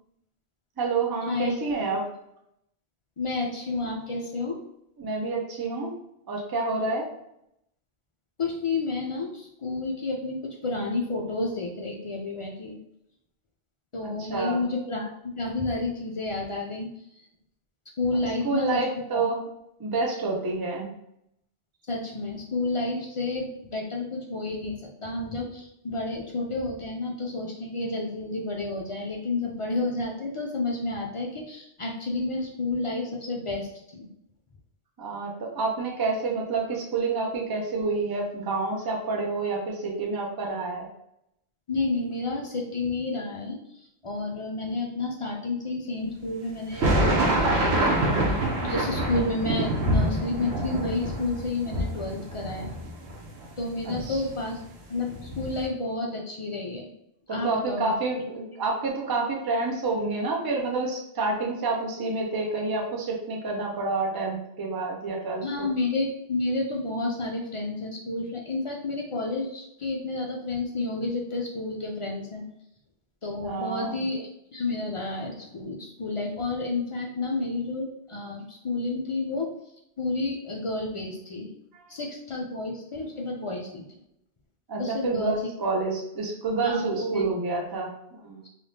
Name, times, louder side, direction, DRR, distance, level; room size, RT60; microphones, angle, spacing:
voice 1, 0.8-2.1 5.0-5.9 6.3-7.1 14.0-14.6 18.4-19.4 19.8-20.9 35.0-40.9 53.8-54.2 57.4-65.7 73.4-74.1 84.7-87.9 88.2-88.4, right 3 dB, 30° right, -1 dB, 0.5 m, -28 dB
voice 2, 3.2-4.6 8.4-12.8 13.9-16.9 18.0-18.9 19.1-19.2 21.9-24.8 25.0-34.1 41.7-52.7 53.6-54.6 54.9-56.9 57.3-57.9 65.4-72.4 73.2-79.5 80.0-81.5 81.9-84.0 84.8-85.5 86.6-87.2, left 2 dB, 60° left, -1 dB, 0.3 m, -30 dB
sound 1, 46.7-53.5 53.9-54.7 55.1-55.6, right 1 dB, 80° right, 0.9 m, -26 dB
3.3 x 2.4 x 2.7 m, 0.78 s
omnidirectional pair, 1.1 m